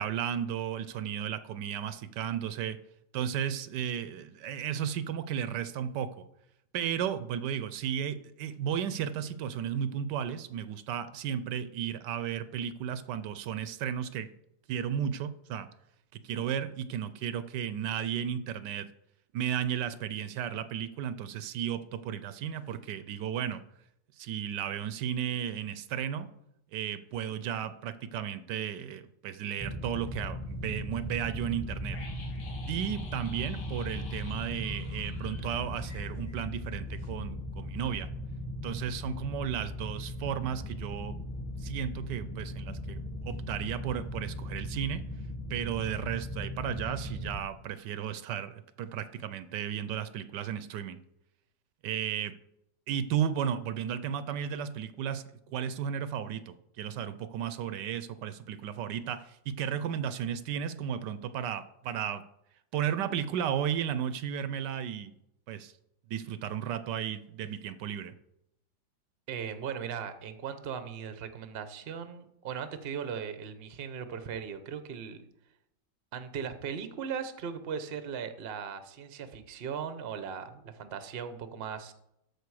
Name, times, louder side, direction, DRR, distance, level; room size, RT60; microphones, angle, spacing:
voice 1, 0.0-2.8 3.1-6.2 6.7-14.3 14.7-15.7 16.1-18.9 19.3-23.6 24.2-26.3 26.7-32.0 32.7-38.1 38.6-41.2 41.6-45.0 45.5-51.0 51.8-52.3 52.9-62.2 62.7-65.1 65.5-65.7 66.1-68.1, right 9 dB, 75° right, 13 dB, 1.2 m, -34 dB
sound 1, 29.6-47.4, left 1 dB, 5° right, 0.8 m, -38 dB
sound 2, 31.9-36.7 37.0-37.1, left 3 dB, 75° left, 2.2 m, -51 dB
voice 2, 69.3-75.2 76.1-81.9, right 7 dB, 45° right, 10 dB, 0.8 m, -38 dB
13.5 x 4.9 x 4.7 m, 0.81 s
omnidirectional pair, 1.9 m